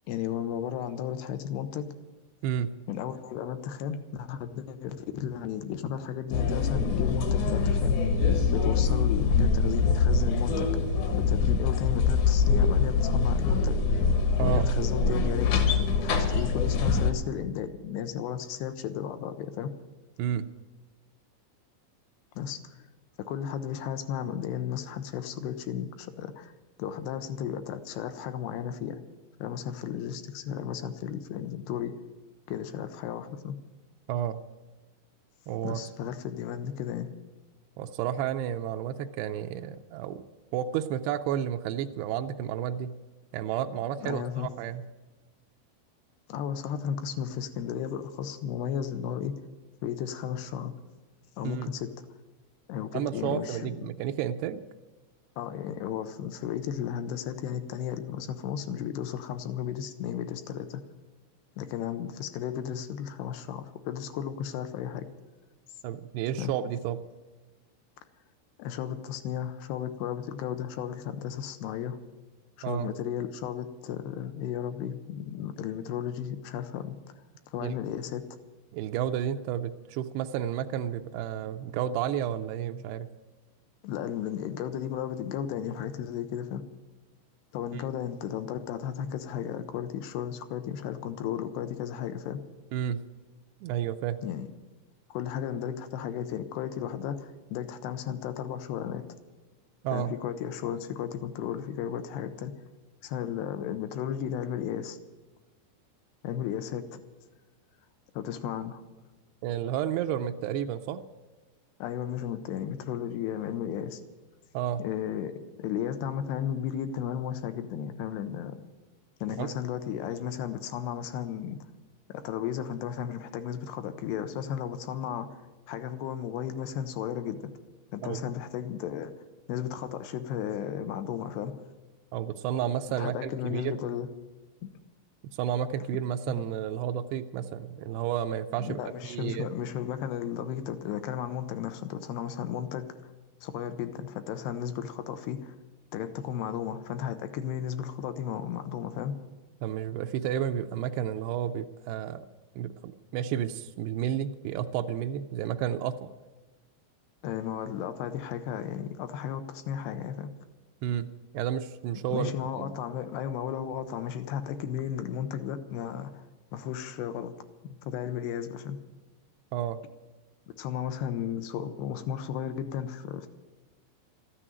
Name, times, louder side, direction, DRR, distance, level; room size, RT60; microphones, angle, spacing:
voice 1, 0.1-1.9 2.9-8.0 8.5-10.7 11.1-13.8 14.4-15.7 15.9-19.7 22.4-22.9 23.2-26.5 26.8-29.0 29.4-31.9 32.5-33.6 35.6-37.1 44.0-44.5 46.3-49.3 49.8-50.7 51.4-51.9 52.7-53.9 55.4-60.8 61.6-65.1 66.4-66.5 68.6-72.0 72.6-77.0 77.5-78.2 83.8-86.6 87.5-92.4 94.2-94.5 95.1-99.0 99.9-102.5 103.0-105.0 106.2-107.0 108.1-108.8 111.8-114.0 114.8-115.3 115.6-118.6 119.2-121.6 122.1-125.3 125.7-127.5 127.9-129.2 129.5-131.6 133.0-134.1 136.3-136.4 138.6-143.1 143.4-145.6 145.9-149.1 157.2-160.3 162.1-166.2 166.5-167.3 167.6-168.8 170.6-173.3, left 9 dB, 80° left, 9 dB, 2.6 m, -34 dB
sound 1, 6.3-17.1, left 5 dB, 60° left, 2.2 m, -24 dB
voice 2, 14.4-14.7 20.2-20.5 34.1-34.4 35.5-35.8 37.8-40.2 40.5-43.0 43.3-44.8 51.4-51.7 52.9-54.6 65.8-67.0 72.6-72.9 77.6-77.7 78.7-83.1 92.7-93.0 93.6-94.2 99.8-100.1 109.4-111.0 114.5-114.8 119.3-119.5 128.0-128.2 132.1-133.8 135.3-139.5 149.6-152.3 152.6-156.1 160.8-161.1 161.3-162.3 162.6-162.7 169.5-169.8, right 10 dB, 80° right, 6 dB, 2.4 m, -31 dB
14.0 x 10.0 x 9.1 m, 1.2 s
omnidirectional pair, 5.1 m